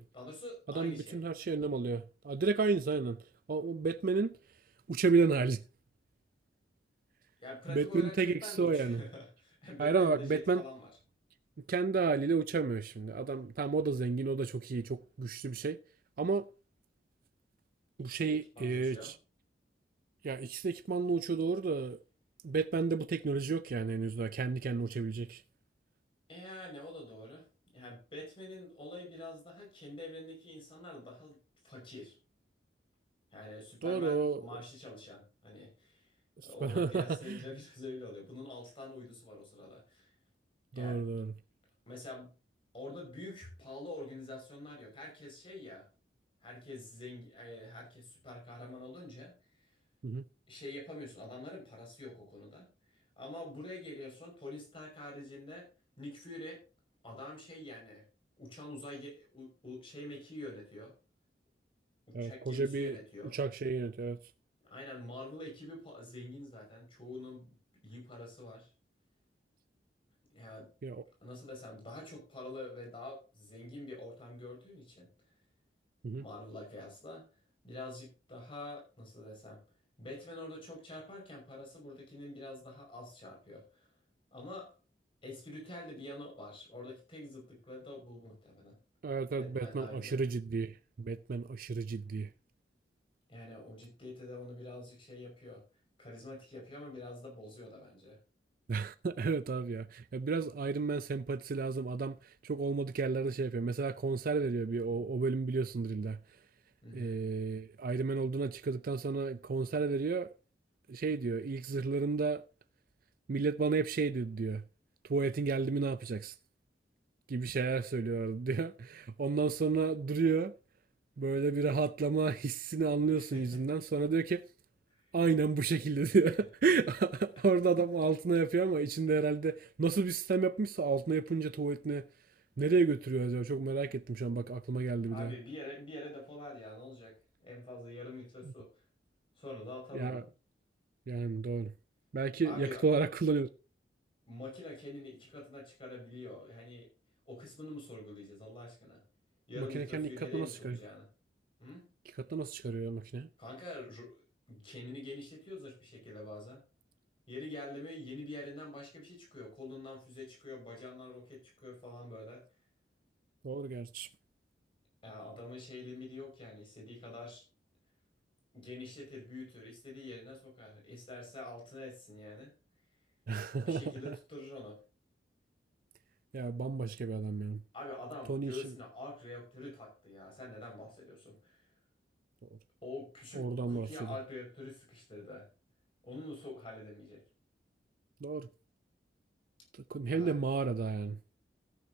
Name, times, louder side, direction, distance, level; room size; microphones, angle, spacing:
voice 1, 0.1-1.2 7.4-10.9 18.1-19.1 26.3-27.5 27.7-31.4 31.6-32.2 33.3-36.1 36.4-40.1 40.7-41.0 41.9-42.4 42.7-45.9 46.4-49.4 50.5-55.7 56.0-56.6 57.0-58.0 58.4-60.9 62.1-63.4 64.6-67.6 67.8-68.7 70.3-70.7 71.2-75.1 76.2-77.3 77.6-79.6 80.0-83.9 84.3-84.7 85.2-88.8 89.4-90.2 93.3-95.6 96.0-98.2 106.8-107.2 123.2-123.6 134.8-138.7 139.4-140.2 142.4-142.9 144.3-146.9 147.3-149.0 149.5-151.1 151.6-151.9 153.4-156.6 157.3-162.4 165.0-167.4 168.5-172.5 173.5-174.8 177.7-181.6 182.8-185.5 186.0-187.2 190.0-190.4, left 2 dB, 30° left, 5.4 m, -47 dB
voice 2, 0.7-3.2 3.5-4.3 4.9-5.6 7.7-9.0 9.8-10.6 11.7-15.8 16.2-16.5 18.0-19.1 20.2-22.0 22.4-25.4 33.8-34.6 36.6-37.4 40.7-41.3 50.0-50.2 62.1-63.0 63.3-64.2 70.8-71.0 76.0-76.2 89.0-92.3 98.7-106.2 106.9-110.3 110.9-112.4 113.3-114.6 115.1-116.3 117.3-120.5 121.2-124.4 125.1-132.0 132.6-135.3 139.9-140.2 141.1-141.7 142.1-143.5 149.6-150.8 152.2-153.3 163.4-164.1 173.3-174.2 176.3-177.6 178.3-178.6 182.4-182.5 183.3-184.1 188.2-188.5 189.9-191.2, right 4 dB, 55° right, 0.4 m, -32 dB
13.0 x 11.0 x 2.7 m
head